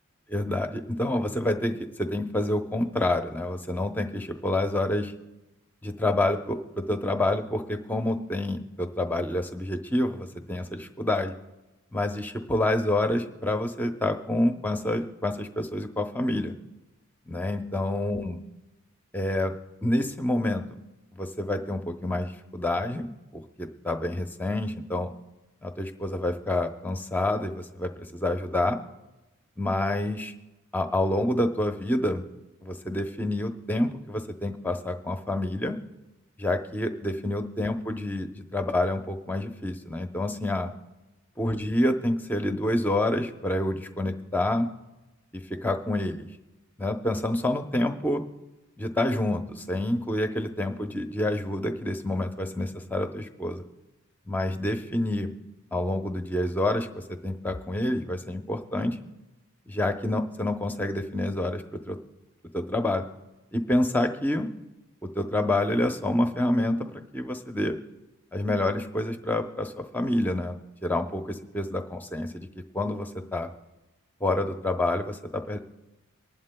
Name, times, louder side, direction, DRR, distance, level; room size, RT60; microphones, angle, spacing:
voice 1, 0.3-5.1 5.8-11.3 11.9-16.5 17.3-18.4 19.1-19.6 19.8-20.6 21.1-23.1 23.6-25.1 25.6-28.8 29.6-30.3 30.7-32.2 32.6-35.8 36.4-40.7 41.4-44.7 45.3-46.3 46.8-48.2 48.8-53.6 54.3-55.3 55.7-59.0 59.7-62.0 62.5-63.0 63.5-64.5 65.1-67.8 68.3-72.5 72.7-73.5 74.2-75.6, left 1 dB, 10° left, 5 dB, 0.6 m, -28 dB
24.5 x 11.5 x 2.2 m, 1.0 s
head